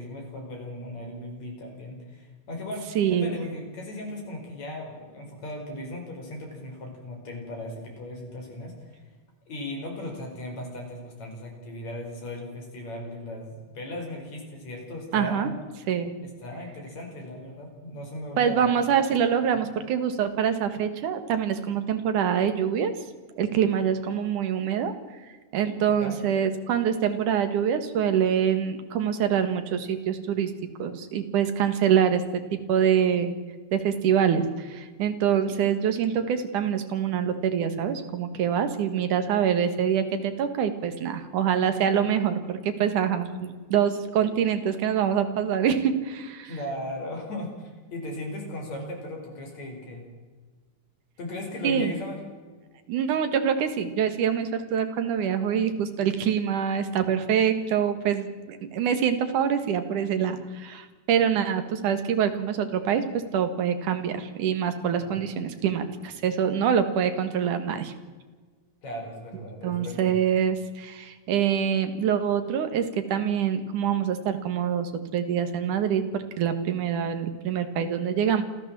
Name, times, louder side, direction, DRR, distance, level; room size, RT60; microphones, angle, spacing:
voice 1, 0.0-9.0 9.5-15.5 16.2-18.8 19.5-19.7 25.9-26.2 41.9-42.0 44.2-44.3 46.4-50.0 51.2-52.2 64.9-65.2 68.8-70.1, left 1 dB, 65° left, 2 dB, 6.2 m, -37 dB
voice 2, 3.0-3.3 15.1-15.5 15.9-16.1 18.4-22.9 23.4-24.9 25.5-30.5 30.8-33.3 33.7-46.5 51.6-51.9 52.9-67.9 69.6-78.4, right 8 dB, 85° right, 9 dB, 3.3 m, -25 dB
27.5 x 15.0 x 7.6 m, 1.4 s
omnidirectional pair, 3.5 m